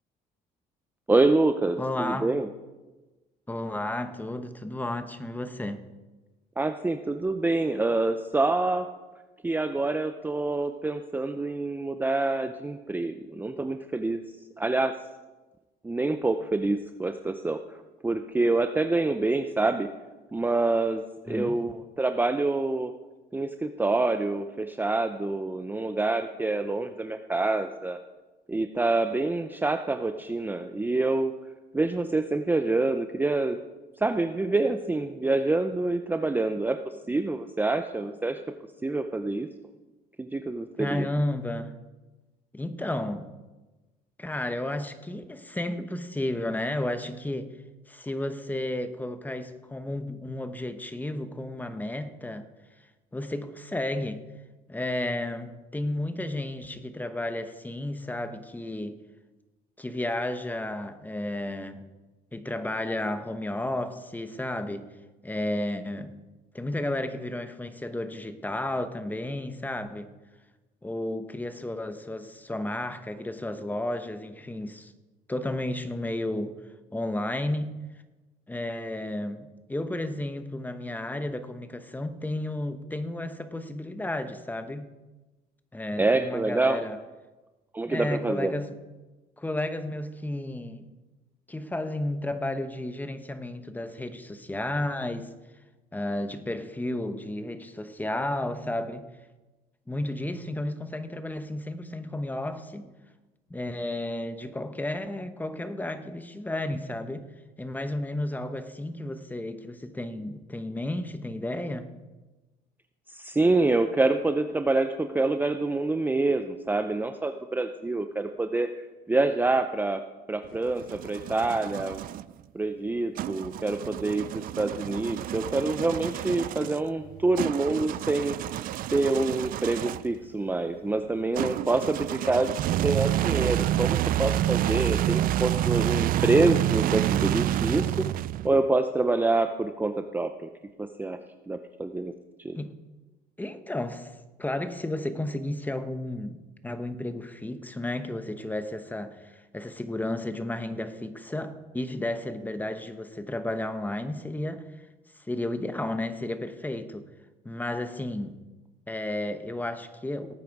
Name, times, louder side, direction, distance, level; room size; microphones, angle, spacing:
voice 1, 1.1-2.5 6.6-8.9 9.4-14.2 14.6-14.9 15.8-17.8 18.0-19.9 20.3-22.9 23.3-28.0 28.5-31.3 31.7-33.6 34.0-36.8 37.1-38.4 38.8-39.5 40.2-41.1 86.0-86.8 87.7-88.5 113.1-120.0 120.3-122.0 122.5-128.4 128.9-132.5 132.8-138.0 138.4-140.5 140.8-141.2 141.5-142.1 142.4-142.6, right 2 dB, 10° right, 0.6 m, -26 dB
voice 2, 1.8-2.3 3.5-5.8 21.3-21.6 40.8-41.7 42.5-43.3 44.2-47.5 47.9-52.5 53.1-54.2 54.7-59.0 59.8-61.9 62.3-64.9 65.2-66.2 66.5-70.1 70.8-74.9 75.3-76.6 76.9-77.8 78.5-84.9 85.7-87.0 87.9-88.8 89.4-90.9 91.5-95.3 95.9-99.1 99.9-102.9 103.5-107.3 107.6-111.9 142.5-142.7 143.4-154.7 155.1-157.1 157.4-158.4 158.9-160.3, left 1 dB, 10° left, 1.0 m, -32 dB
sound 1, 120.4-122.2 123.2-130.2 131.3-138.6, right 13 dB, 55° right, 0.4 m, -28 dB
18.0 x 9.0 x 4.7 m
cardioid pair, 110°, 17 cm